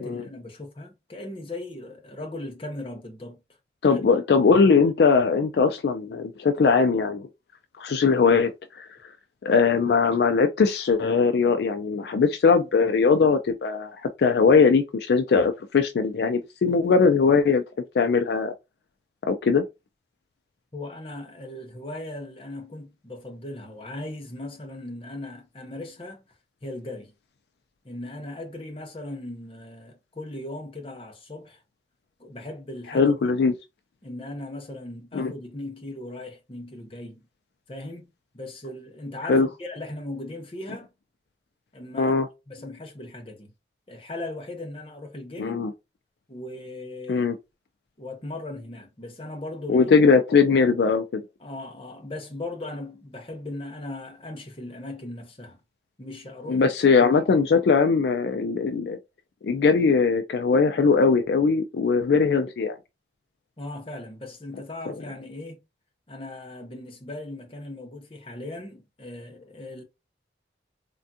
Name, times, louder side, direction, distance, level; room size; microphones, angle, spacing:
voice 1, 0.0-3.4 3.9-4.0 20.7-26.2 26.6-27.1 27.8-31.6 32.2-33.4 34.0-37.2 37.7-38.1 38.3-40.9 41.7-42.1 42.5-43.5 43.9-45.6 46.3-47.3 48.0-49.9 51.4-55.6 56.0-56.7 63.6-65.6 66.1-69.8, left 1 dB, 30° left, 0.8 m, -38 dB
voice 2, 3.8-7.3 7.8-8.9 9.4-17.6 17.9-18.5 19.2-19.6 32.9-33.5 35.1-35.3 39.2-39.5 42.0-42.3 45.4-45.7 47.1-47.3 49.7-51.2 56.5-59.0 59.4-62.8, left 5 dB, 70° left, 0.3 m, -20 dB
3.4 x 2.2 x 2.6 m
head